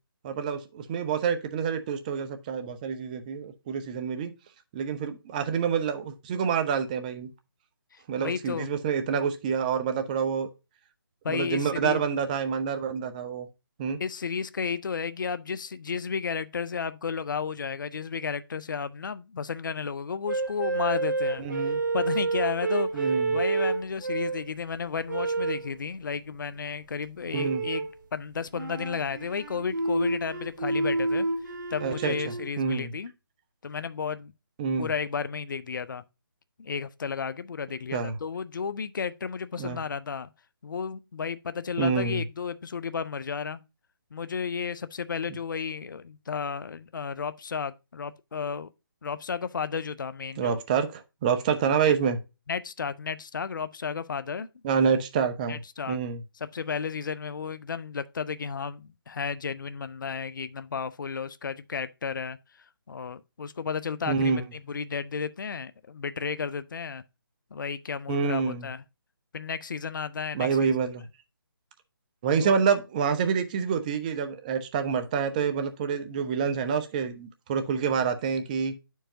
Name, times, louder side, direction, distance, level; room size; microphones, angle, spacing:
voice 1, 0.2-4.3 4.7-7.3 8.1-10.5 11.3-13.5 13.8-14.0 21.4-21.8 22.9-23.4 27.3-27.6 31.8-32.9 34.6-34.9 37.9-38.1 39.6-39.8 41.8-42.2 50.4-52.2 54.6-55.6 55.9-56.2 64.1-64.4 68.1-68.7 70.3-71.0 72.2-78.7, right 6 dB, 20° right, 0.6 m, -27 dB
voice 2, 8.2-8.7 11.2-12.0 14.0-21.4 21.9-31.3 31.7-33.1 33.6-34.3 34.8-36.0 36.6-40.3 40.6-43.6 44.1-48.7 49.0-50.6 51.9-52.0 52.5-54.5 55.5-56.0 56.4-62.4 62.9-67.0 67.5-68.8 69.3-70.7 72.4-72.6, left 6 dB, 60° left, 0.5 m, -33 dB
sound 1, 20.3-24.5 25.1-25.7 27.3-28.0 28.5-32.5, right 3 dB, 55° right, 1.1 m, -29 dB
9.9 x 4.6 x 2.7 m
figure-of-eight pair, 150°, 12 cm